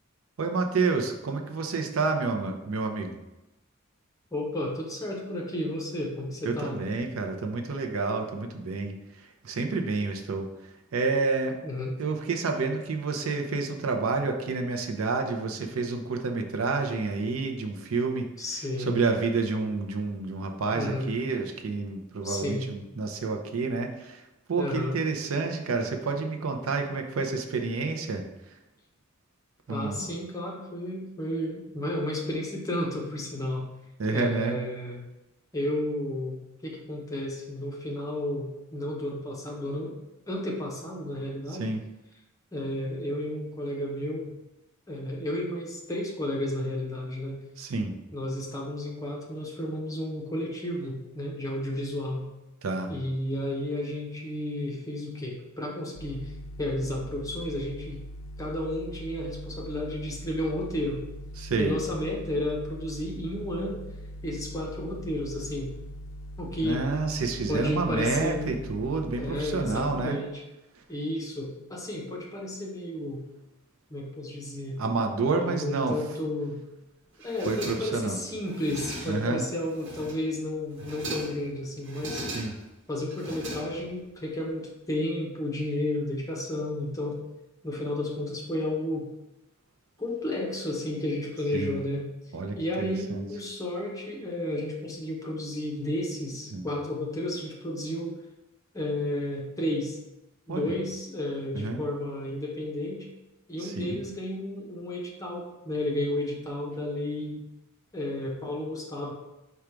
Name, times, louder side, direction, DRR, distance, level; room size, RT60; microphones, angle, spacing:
voice 1, 0.4-3.2 6.4-10.5 10.9-11.6 12.0-18.3 18.5-24.2 24.5-28.2 29.7-30.0 34.0-34.5 41.5-41.8 47.6-47.9 52.6-52.9 61.4-61.7 66.6-70.2 74.8-76.0 77.5-78.2 79.1-79.4 82.3-82.5 91.5-91.8 92.3-93.3 96.5-96.6 100.5-100.7 101.5-101.8 103.6-104.0, right 4 dB, 75° right, 4 dB, 0.5 m, -29 dB
voice 2, 4.3-6.8 11.6-12.0 18.4-19.1 20.7-21.1 22.2-22.7 24.6-25.0 29.7-33.7 34.1-35.0 35.5-39.9 40.3-41.7 42.5-44.3 44.9-47.4 48.1-52.3 52.9-56.3 56.6-58.0 58.4-61.0 61.6-63.8 64.2-65.7 66.4-66.9 67.5-68.6 69.2-70.4 70.9-73.2 73.9-74.8 75.3-76.6 77.2-82.4 82.9-87.2 87.6-89.1 90.0-92.0 92.6-98.2 98.7-100.0 100.5-103.1 103.5-107.4 107.9-109.1, left 1 dB, 15° left, -2 dB, 0.8 m, -32 dB
sound 1, 56.0-70.1, equal, 70° left, 0.4 m, -41 dB
sound 2, 77.2-78.1 78.5-79.3 79.7-80.3 80.7-81.5 81.8-82.7 83.1-84.1, right 1 dB, 60° right, 1.2 m, -38 dB
4.9 x 2.3 x 4.5 m, 0.99 s
head